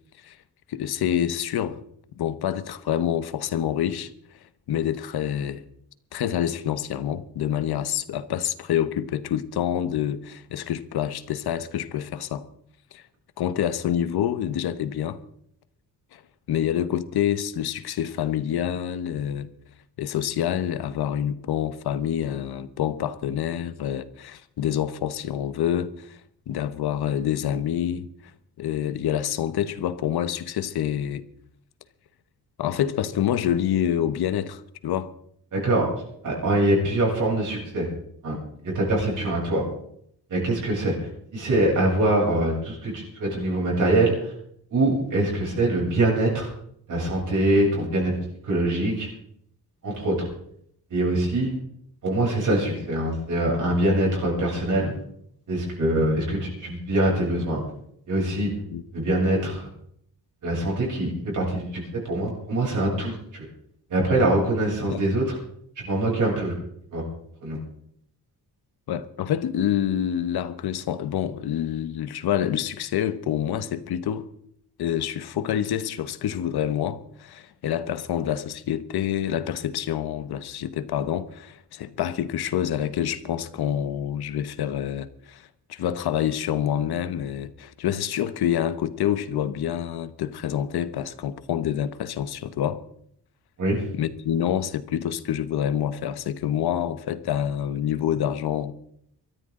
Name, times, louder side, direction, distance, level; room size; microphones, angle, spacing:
voice 1, 0.7-1.8 2.1-4.1 4.7-5.6 6.1-12.4 12.9-13.0 13.4-15.2 16.1-16.2 16.5-19.5 20.0-26.2 26.5-28.1 28.6-31.2 32.6-35.1 58.7-58.8 64.9-65.0 68.9-74.3 74.8-92.8 93.9-98.8, left 10 dB, 80° left, 1.1 m, -27 dB
voice 2, 35.5-35.9 36.2-37.9 38.2-38.4 38.6-39.6 40.3-44.3 44.7-46.5 46.9-48.2 48.4-49.1 49.8-50.3 50.9-51.5 52.0-54.9 55.5-57.6 58.1-58.5 58.9-59.7 60.4-63.5 63.9-65.4 65.8-66.5 66.9-67.0 67.4-67.6 93.6-93.8, right 1 dB, 50° right, 7.5 m, -23 dB
22.0 x 14.0 x 3.8 m
wide cardioid pair, 175°, 38 cm